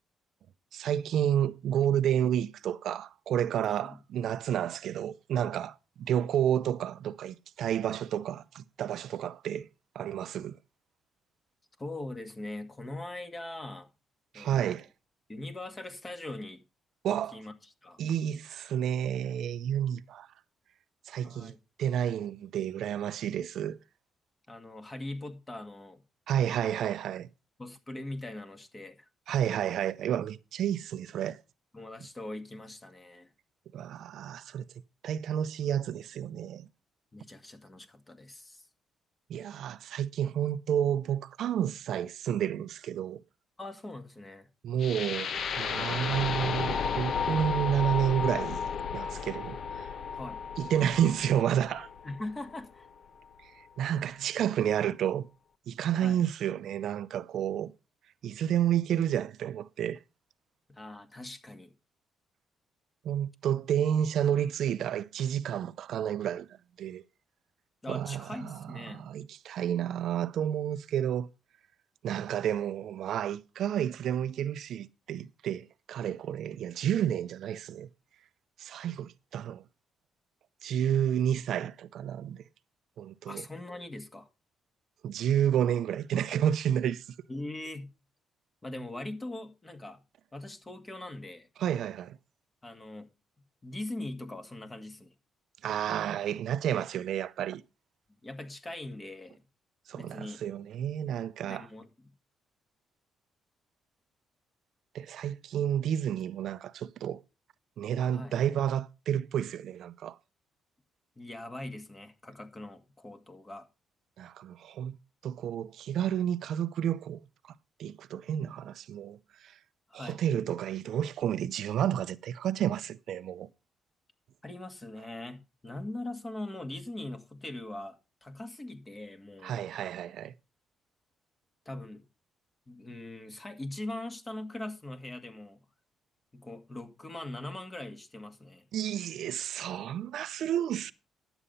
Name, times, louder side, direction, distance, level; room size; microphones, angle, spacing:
voice 1, 0.7-9.7 9.9-10.6 14.3-14.9 17.0-17.4 18.0-20.3 21.0-21.5 21.8-23.8 26.3-27.3 29.3-31.4 33.7-34.7 35.0-36.7 39.3-43.2 44.6-45.3 45.6-48.7 48.9-49.9 50.6-51.9 53.4-55.3 55.7-57.7 58.2-60.0 63.0-66.5 66.8-67.0 67.9-71.3 72.0-77.9 78.6-79.6 80.6-82.4 83.0-83.4 85.0-87.1 91.6-92.2 95.6-97.6 99.9-101.7 104.9-107.2 107.8-110.2 114.2-115.0 115.2-117.2 117.8-119.6 119.9-123.5 129.4-130.3 138.7-140.9, right 10 dB, 75° right, 0.6 m, -30 dB
voice 2, 11.8-13.9 14.3-14.6 15.3-16.6 17.1-17.5 17.8-18.0 21.1-21.6 24.5-26.0 27.6-29.1 31.7-33.3 37.1-38.7 43.6-44.5 50.1-50.4 52.0-52.9 56.0-56.2 60.7-61.7 67.8-69.1 83.3-84.3 87.3-88.0 88.6-90.0 90.3-91.5 92.6-93.1 93.6-95.1 98.2-99.4 99.9-100.4 101.4-102.1 108.1-108.4 111.2-113.7 119.9-120.2 124.4-129.6 131.7-132.1 132.7-135.6 136.3-138.7, left 2 dB, 20° left, 2.0 m, -41 dB
sound 1, 44.8-52.8, left 6 dB, 60° left, 1.0 m, -33 dB
11.0 x 8.0 x 5.5 m
cardioid pair, 90°, 0 cm